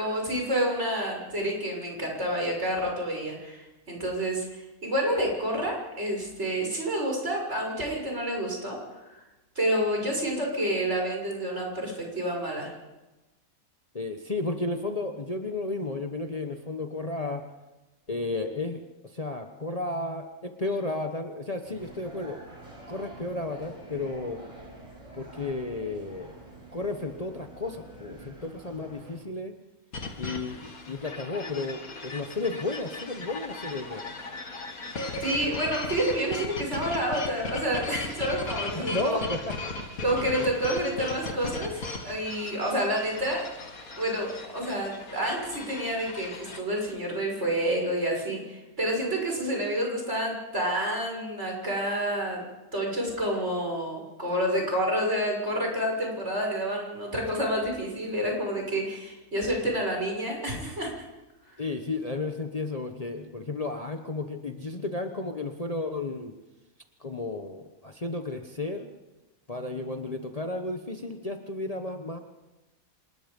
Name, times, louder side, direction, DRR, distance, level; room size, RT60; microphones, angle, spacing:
voice 1, 0.0-9.2 9.5-12.7 35.2-39.2 40.0-41.7 42.0-43.5 44.0-52.4 52.7-60.9, right 1 dB, 50° right, 0 dB, 6.8 m, -29 dB
voice 2, 13.9-17.5 18.1-22.4 22.9-24.4 25.1-26.3 26.7-29.5 30.2-34.1 38.7-39.6 40.4-40.5 61.6-66.3 67.0-68.9 69.5-72.2, left 2 dB, 30° left, 5 dB, 1.2 m, -33 dB
sound 1, 21.6-29.2, right 2 dB, 20° right, 6.5 m, -47 dB
sound 2, 29.9-46.6, left 3 dB, 80° left, 2.7 m, -37 dB
26.5 x 20.0 x 5.4 m, 1.1 s
omnidirectional pair, 1.5 m